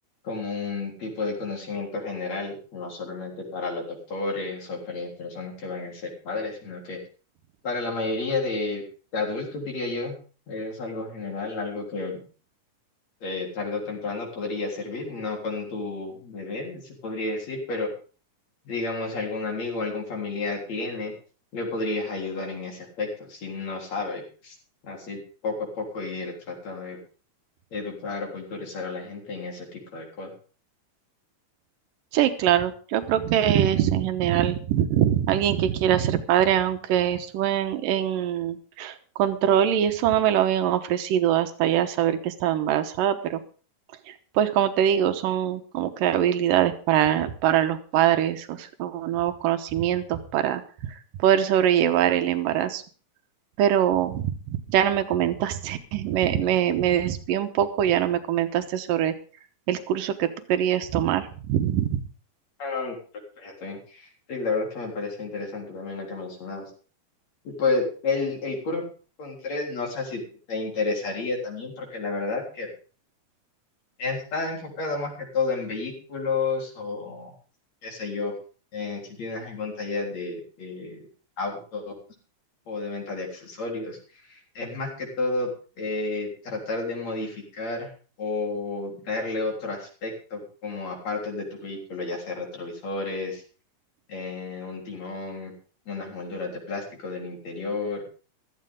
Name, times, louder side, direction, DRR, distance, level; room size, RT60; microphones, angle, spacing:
voice 1, 0.2-7.0 7.6-8.8 9.1-10.2 10.5-12.3 13.2-17.9 18.6-21.1 21.5-24.5 24.8-27.0 27.7-30.3 62.6-63.0 63.4-66.7 67.4-68.8 69.2-70.2 70.5-72.7 74.0-77.3 77.8-78.3 78.7-81.0 81.4-81.9 82.7-85.5 85.8-87.9 88.2-93.4 94.1-95.5 95.9-98.0, left 3 dB, 55° left, 0 dB, 4.9 m, -31 dB
voice 2, 32.1-43.4 44.1-50.6 50.9-52.8 53.6-54.3 54.7-59.1 59.7-62.0, right 10 dB, 90° right, 8 dB, 2.8 m, -23 dB
15.5 x 13.5 x 3.7 m, 0.39 s
omnidirectional pair, 3.8 m